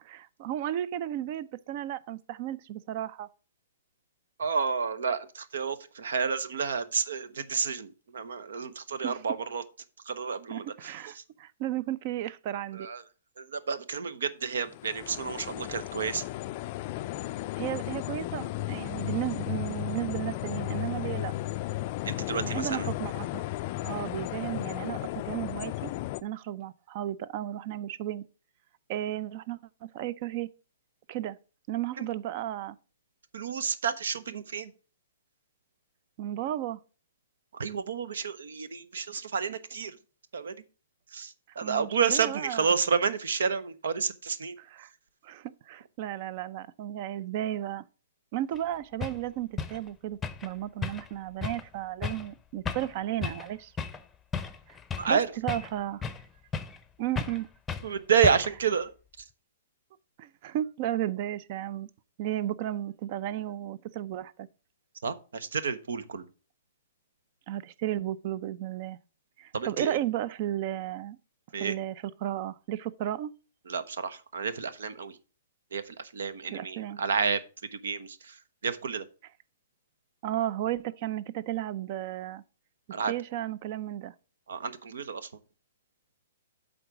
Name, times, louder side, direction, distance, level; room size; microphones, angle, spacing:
voice 1, 0.0-3.3 9.0-9.2 10.5-12.9 17.6-21.3 22.4-23.4 23.8-25.9 26.2-28.2 28.9-30.5 31.1-31.4 31.7-32.8 36.2-36.8 41.6-42.7 44.6-44.9 45.2-47.8 48.3-53.7 54.7-54.8 55.1-56.0 57.0-57.5 60.2-61.9 62.2-64.5 67.5-69.0 69.4-71.2 71.5-73.3 76.5-77.0 80.2-82.4 83.1-84.1, right 12 dB, 45° right, 0.5 m, -34 dB
voice 2, 4.4-9.6 10.1-10.9 12.8-13.0 13.4-16.2 22.0-22.9 32.0-32.1 33.3-34.7 37.6-39.9 40.3-40.5 41.1-44.5 55.0-55.3 57.8-58.9 65.0-66.2 69.5-70.0 71.5-71.7 73.7-75.1 75.7-77.4 77.7-78.1 78.6-79.0 82.9-83.1 84.5-85.2, right 6 dB, 80° right, 0.8 m, -30 dB
sound 1, 14.6-26.2, left 16 dB, 45° left, 0.3 m, -34 dB
sound 2, 48.6-48.7 49.0-49.2 49.6-49.8 50.2-50.5 50.8-51.1 51.4-51.6 52.0-52.3 52.7-52.9 53.2-53.5 53.8-54.0 54.3-55.2 55.5-56.3 56.5-56.8 57.2-57.4 57.7-57.9 58.2-58.6, left 5 dB, 10° left, 0.7 m, -34 dB
7.9 x 4.0 x 6.1 m
hypercardioid pair, 135°, 0 cm